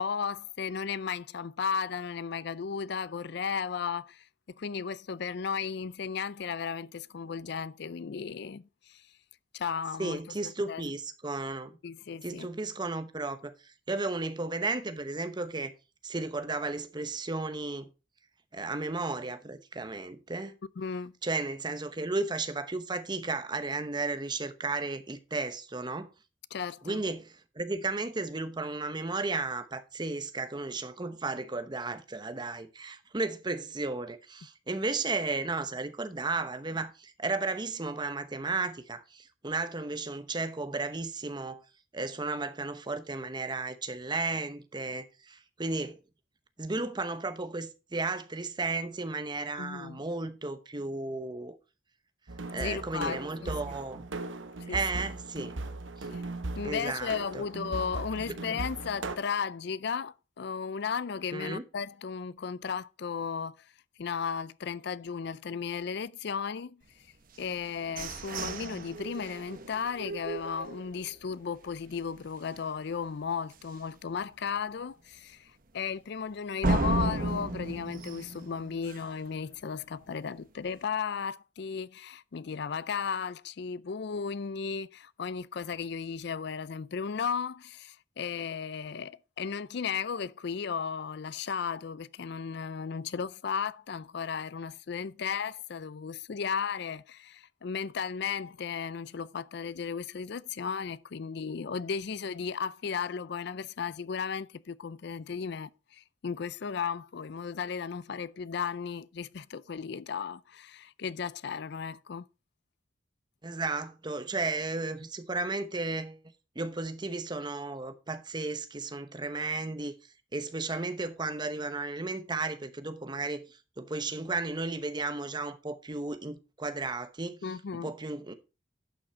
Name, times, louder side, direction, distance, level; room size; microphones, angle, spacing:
voice 1, 0.0-4.2 4.6-9.0 9.5-10.8 11.8-12.5 20.8-21.1 26.5-27.0 49.6-50.0 52.6-53.5 54.6-54.8 56.1-56.2 56.6-63.6 64.0-66.8 67.4-112.2 127.4-127.9, left 6 dB, 60° left, 0.4 m, -35 dB
voice 2, 10.0-11.8 12.2-15.7 16.0-17.9 18.5-20.5 21.2-26.1 26.8-41.6 41.9-46.0 46.6-51.6 52.5-54.0 54.7-55.5 56.0-56.1 56.6-57.4 58.3-58.6 61.3-61.6 113.4-116.2 116.6-119.9 120.3-123.5 123.8-127.4 127.8-128.3, right 3 dB, 25° right, 0.9 m, -34 dB
sound 1, 52.3-59.2, right 2 dB, 85° right, 1.1 m, -38 dB
sound 2, 67.3-71.2 71.7-71.8 72.2-72.6 72.9-73.0 73.5-73.6 76.6-79.3, right 2 dB, 45° right, 1.1 m, -33 dB
11.5 x 6.2 x 4.2 m
head